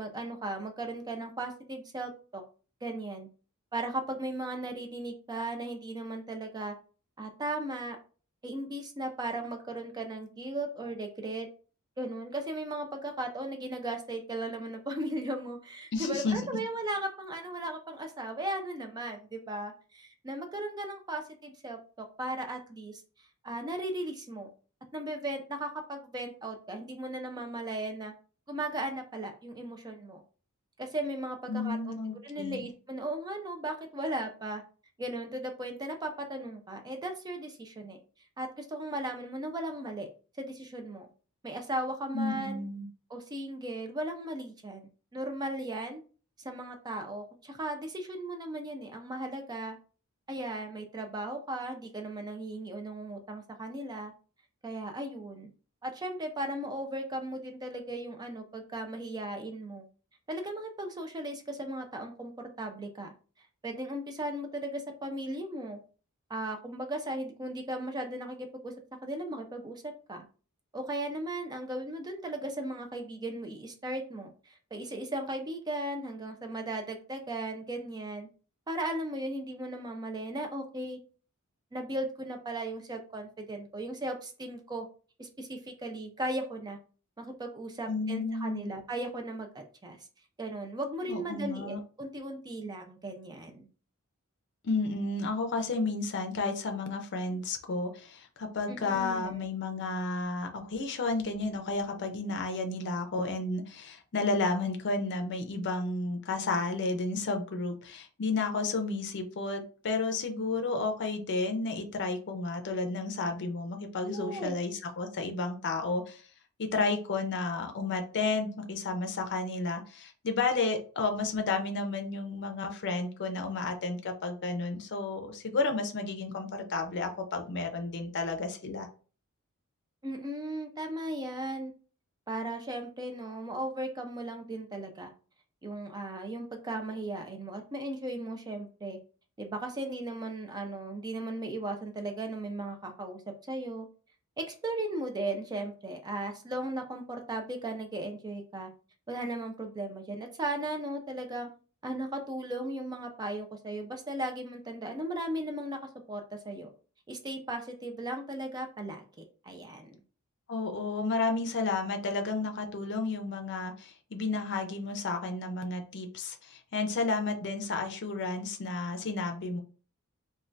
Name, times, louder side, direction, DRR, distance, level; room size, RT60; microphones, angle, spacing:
voice 1, 0.0-2.4 2.8-3.3 3.7-6.7 7.2-8.0 8.4-11.5 12.0-24.5 24.9-28.1 28.5-30.2 30.8-32.0 32.2-34.6 35.0-38.0 38.4-40.1 40.4-41.1 41.4-42.6 43.1-44.8 45.1-46.0 46.4-49.7 50.3-54.1 54.6-55.5 55.8-59.9 60.3-63.1 63.6-65.8 66.3-68.7 69.0-70.2 70.7-78.3 78.7-81.0 81.7-84.9 85.2-86.8 87.2-90.0 90.4-93.7 98.7-99.5 114.0-114.6 130.0-131.7 132.3-135.1 135.6-139.0 139.4-143.2 143.5-143.9 144.4-148.7 149.1-151.5 151.8-155.8 156.1-156.7 157.1-160.0, right 1 dB, 20° right, 5 dB, 0.4 m, -37 dB
voice 2, 15.9-16.4 31.5-32.6 42.1-42.9 87.9-88.7 91.0-91.8 94.6-116.2 116.6-128.9 160.5-169.6, left 3 dB, 50° left, 5 dB, 0.5 m, -32 dB
2.6 x 2.2 x 3.2 m, 0.38 s
head